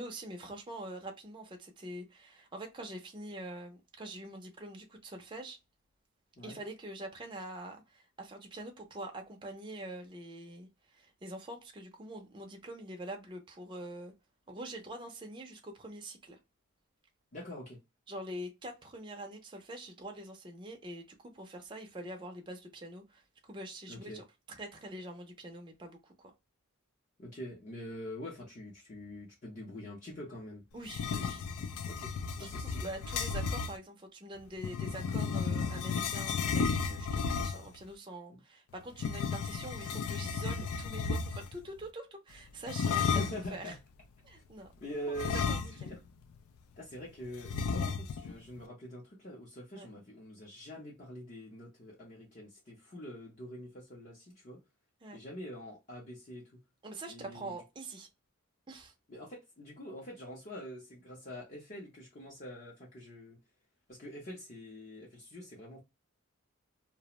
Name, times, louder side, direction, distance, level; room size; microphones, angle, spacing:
voice 1, 0.0-5.6 6.4-14.1 14.5-16.4 18.1-24.2 24.6-26.3 30.7-31.4 32.4-43.2 43.5-43.8 44.2-44.7 45.5-45.9 49.7-49.9 55.0-55.2 56.8-58.1 58.7-58.9, right 1 dB, 20° right, 0.4 m, -45 dB
voice 2, 17.3-17.8 23.9-24.2 27.2-30.7 31.9-32.9 43.0-43.8 44.3-44.4 44.8-45.4 45.7-46.0 46.8-54.6 55.1-56.6 57.1-57.6 59.1-63.4 63.9-65.8, equal, 35° left, 0.6 m, -45 dB
sound 1, 30.8-33.8 34.6-37.8 38.9-41.6 42.7-43.5 45.1-46.1 46.4-46.5 47.5-48.3, left 5 dB, 80° left, 0.4 m, -33 dB
2.4 x 2.0 x 2.8 m
head